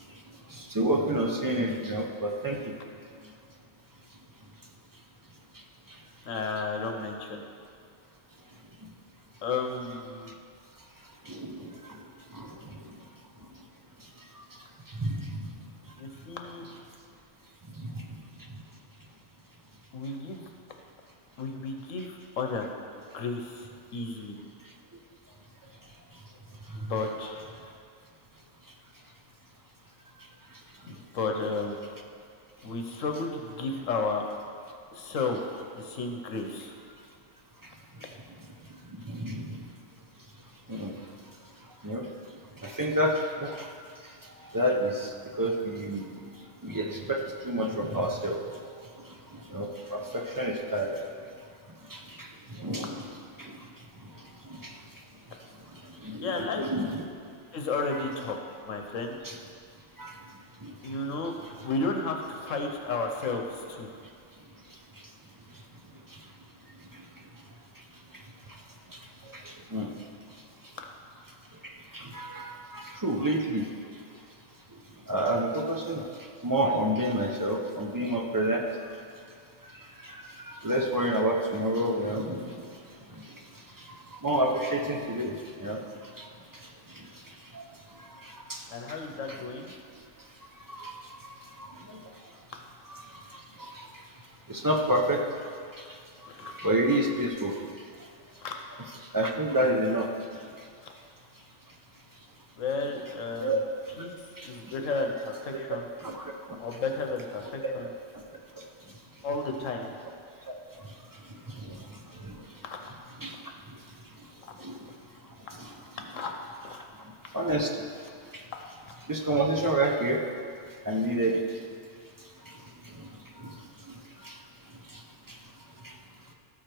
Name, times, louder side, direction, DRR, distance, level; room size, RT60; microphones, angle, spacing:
voice 1, 0.5-2.7 11.3-12.0 12.3-12.5 15.0-15.5 17.8-18.1 39.1-39.6 40.7-40.9 41.8-42.0 42.6-43.7 44.5-46.1 46.6-48.4 49.5-51.0 51.9-52.3 52.6-53.1 53.4-53.6 54.6-54.7 56.0-57.0 57.9-58.1 59.2-59.4 60.0-60.1 60.6-60.7 69.3-69.9 71.6-73.6 75.1-76.1 76.4-78.6 80.1-82.7 84.2-85.3 85.6-85.8 86.2-86.3 87.5-87.6 88.2-88.6 89.3-89.4 90.8-91.0 91.6-92.0 92.9-93.0 93.6-93.8 94.5-95.2 96.4-97.6 99.1-100.1 103.4-103.6 104.4-104.7 106.0-106.3 111.5-111.8 112.2-112.4 113.2-113.4 114.6-114.8 115.6-115.7 116.2-116.3 117.3-117.7 119.1-120.2 120.9-121.4 123.0-123.1 123.4-123.5 124.2-124.4 125.8-125.9, right 1 dB, 25° right, 1 dB, 0.4 m, -29 dB
voice 2, 6.2-7.4 9.4-10.4 16.0-16.7 19.9-20.5 21.4-22.7 22.9-24.4 26.8-27.4 30.9-31.8 32.6-34.2 34.9-35.4 35.8-36.7 56.2-56.7 57.5-58.4 58.6-59.1 60.8-61.3 61.6-64.0 88.7-89.7 96.3-96.5 98.4-98.5 102.6-103.6 104.0-105.9 106.6-107.9 109.2-109.9 112.6-112.9 116.1-116.3 116.6-116.8 118.5-118.7, left 3 dB, 80° left, 3 dB, 1.2 m, -33 dB
13.5 x 4.9 x 4.5 m, 2.3 s
omnidirectional pair, 1.3 m